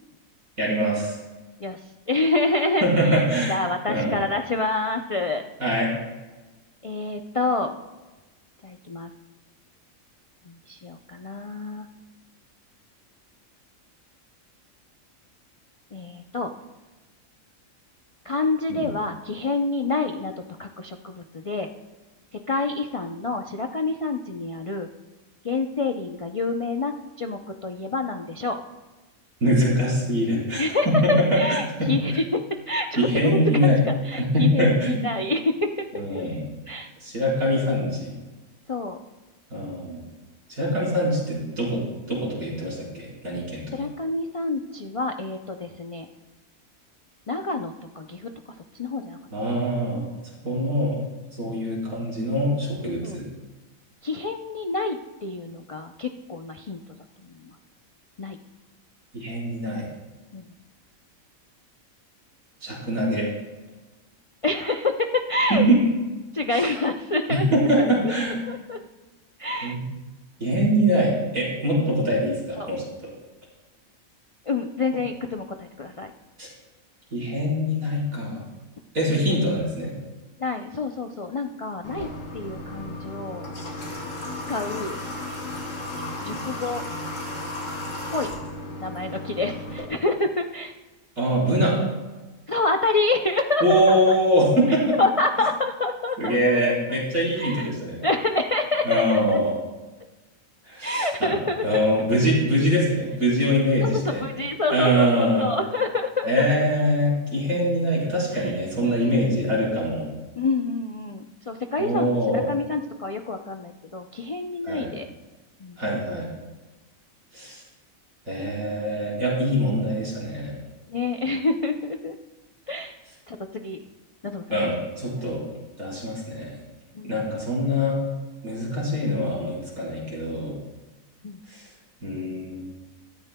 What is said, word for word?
やります。よし。じゃあ私かうん。ら出します。えはい。ーと、じゃあいきます。何にしようかな。えーと、漢字では木偏にないなどと書く植物で、世界遺産の白神山地にある原生林が有名な樹木といえば何でしょう。難しすぎる。きちょっと難異変になしかった。い。木偏にない。うん。白神山地。そうん。白神山地ってどこ、どことか言ってましたっけ？何県う。とか。白神山地は、えーとですね、長野とか岐阜とかそっちの方じゃなかったかな。ああ、そこの、そういう感じの植そう。物。木偏にないっていうのが結構なヒントだと思います。ない。異変にない。うん、尺投げ。違います。異変にない。え、もっと答えていいですか？もうちょっと。うん、全然いくつも答えてください。異変にないか。え、それヒントなんですね。ない、そうそうそう。なんか、ないっていう漢字を使う熟語っぽい名前の木です。ああ、ブナ。そう、当たり。おー。すげえ。めっちゃいいヒントでしたね。ああ。ああ、無事、無事ですね。無事をイメーそうそうそう、無ジして。事。そうそうそうそうそああ。う。ええ、異変にないか。確かにね、そんなイメージあるかも。うんうんうん。そう、世界遺産の白神お山地とかはよくわかんないけど、木偏にー。はい。ないで。うん、はいはい。ええ、いや、いい問題でしたね。ね。ちょっと次、のぞみさん出してうん、ちょっください。と出しますね。うん。なんかそんな難しいのは思いつかないけど、うん。うーん。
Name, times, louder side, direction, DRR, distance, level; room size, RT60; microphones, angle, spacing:
voice 1, 0.6-1.2 2.8-3.5 3.9-4.2 5.6-5.9 18.7-18.9 29.4-31.4 31.8-31.9 33.0-33.8 34.2-35.0 35.9-36.4 37.0-38.1 39.5-40.0 40.5-41.8 42.1-43.6 49.3-50.0 50.4-51.0 51.4-53.3 59.1-59.9 62.6-63.3 65.5-65.8 66.5-66.7 67.3-68.4 69.6-69.8 70.4-73.1 76.4-76.5 77.1-78.4 78.9-79.9 86.2-86.4 91.2-91.8 93.6-95.0 96.2-98.0 98.8-99.5 100.6-101.3 101.6-104.2 104.7-105.4 106.2-110.1 111.8-112.5 114.6-114.9 115.8-116.3 117.3-117.6 118.3-120.6 124.5-125.4 125.8-126.5 127.0-127.9 128.4-130.6 131.5-131.6 132.0-132.6, equal, 80° right, -6 dB, 4.9 m, -23 dB
voice 2, 2.1-3.2 3.5-5.4 6.8-7.7 8.6-9.1 10.4-11.9 15.9-16.5 18.2-20.3 20.6-21.7 22.5-24.9 25.4-28.6 30.6-32.4 32.7-36.2 36.7-36.9 38.7-39.0 43.7-46.1 47.3-48.3 48.7-49.2 49.5-49.6 53.0-53.2 54.0-56.8 57.3-57.4 58.2-58.4 60.3-60.5 64.4-64.9 65.3-65.6 66.3-67.5 67.8-67.9 68.5-68.8 69.4-69.8 71.8-71.9 72.6-72.7 74.5-76.1 80.4-82.1 82.3-83.4 84.5-85.0 86.2-86.8 88.1-88.3 88.8-90.7 92.5-94.2 94.7-96.6 97.4-97.7 98.0-99.4 100.8-101.8 103.8-106.5 108.3-108.5 108.8-109.1 110.4-112.2 112.5-115.1 115.6-115.8 120.9-122.2 122.7-123.0 123.3-123.8 124.2-124.7 126.9-127.3 131.2-131.4, left 3 dB, 50° left, 4 dB, 0.4 m, -27 dB
Water / Water tap faucet, 81.8-89.8, left 1 dB, 70° left, 2.6 m, -34 dB
17.5 x 13.5 x 2.2 m, 1.2 s
omnidirectional pair, 1.4 m